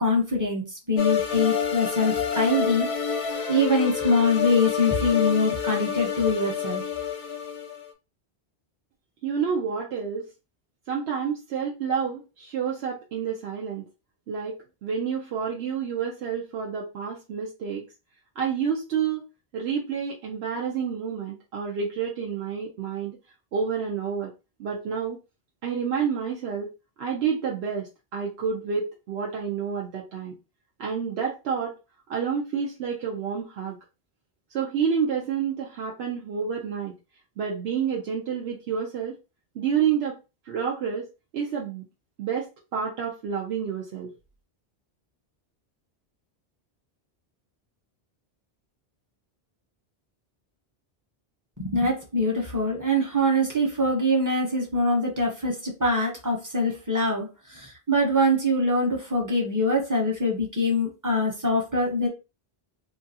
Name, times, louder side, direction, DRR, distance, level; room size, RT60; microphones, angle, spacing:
voice 1, 0.0-2.9 3.5-6.8 51.6-62.1, left 1 dB, 20° right, -1 dB, 0.7 m, -24 dB
sound 1, 1.0-7.9, left 7 dB, 90° left, 0.9 m, -28 dB
voice 2, 9.2-10.3 10.9-13.8 14.3-17.8 18.4-19.2 19.5-23.2 23.5-24.3 24.6-25.2 25.6-26.7 27.0-30.4 30.8-31.7 32.1-33.8 34.5-36.9 37.4-39.2 39.5-40.2 40.5-41.1 41.3-41.8 42.2-44.1, right 7 dB, 80° right, -1 dB, 0.9 m, -29 dB
2.9 x 2.4 x 2.6 m, 0.29 s
omnidirectional pair, 1.1 m